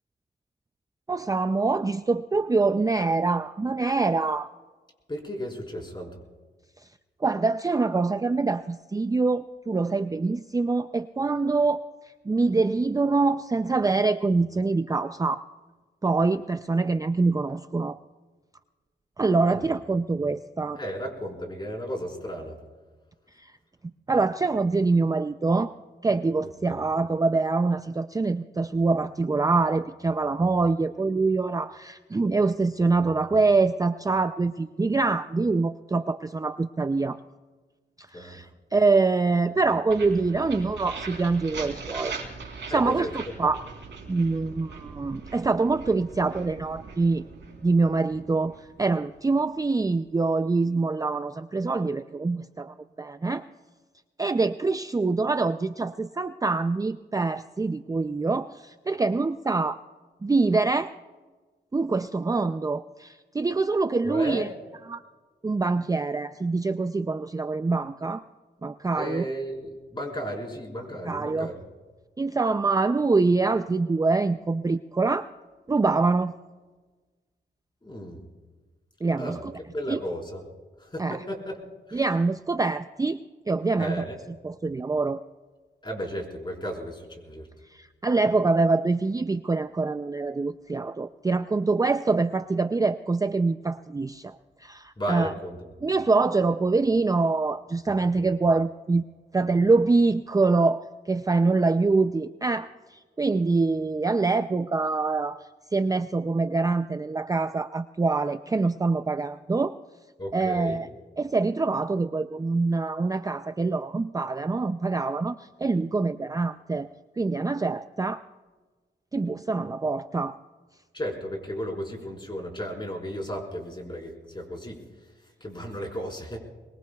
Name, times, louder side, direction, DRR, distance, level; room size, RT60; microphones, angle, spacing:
voice 1, 1.1-4.5 7.2-15.4 16.0-18.0 19.2-20.8 23.4-23.5 24.1-25.7 26.0-37.2 38.0-42.1 42.7-43.6 44.1-47.2 47.6-53.5 54.2-59.8 60.2-60.9 61.7-64.5 64.9-65.0 65.4-68.2 68.6-69.3 71.1-71.5 72.2-75.3 75.7-76.3 79.0-79.5 79.9-80.0 81.0-81.2 81.9-83.2 83.5-84.0 84.4-85.2 87.7-95.3 95.8-99.0 99.3-105.4 105.7-109.8 110.3-110.9 111.2-116.9 117.2-118.2 119.1-120.4, right 3 dB, 20° right, 10 dB, 0.4 m, -25 dB
voice 2, 5.1-6.2 19.4-19.6 20.7-22.5 26.7-26.8 38.1-38.4 42.7-43.1 64.0-64.5 68.9-71.6 77.8-78.2 79.2-80.4 80.8-82.0 83.8-84.2 85.8-87.5 95.0-95.7 110.2-110.8 120.9-124.8 125.4-126.4, equal, 25° left, 0 dB, 4.4 m, -34 dB
sound 1, 39.9-49.7, right 4 dB, 75° right, 3.9 m, -41 dB
22.5 x 22.0 x 2.3 m, 1.3 s
wide cardioid pair, 90°, 19 cm